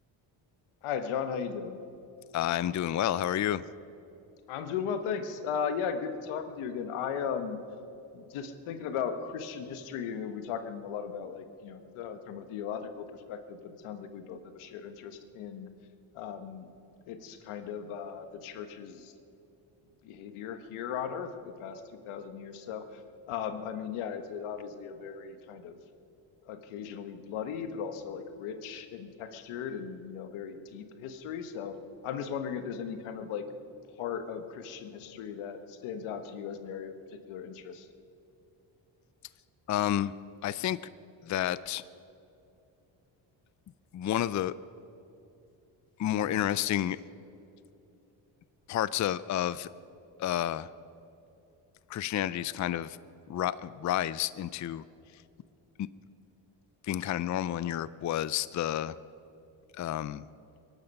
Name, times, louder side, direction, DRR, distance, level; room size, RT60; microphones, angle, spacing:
voice 1, 0.8-1.8 4.5-7.6 8.1-15.7 16.1-16.7 17.1-19.1 20.0-22.9 23.3-25.8 26.5-31.8 32.0-33.5 34.0-36.9 37.3-37.9, left 7 dB, 90° left, 9 dB, 1.3 m, -37 dB
voice 2, 2.3-3.6 39.7-40.1 40.4-40.8 41.2-41.8 43.9-44.5 46.0-47.0 48.7-49.7 50.2-50.7 51.9-53.0 53.3-54.8 55.8-55.9 56.8-58.9 59.8-60.2, left 12 dB, 40° left, 17 dB, 0.5 m, -30 dB
22.0 x 12.0 x 5.4 m, 2.8 s
cardioid pair, 75°, 48 cm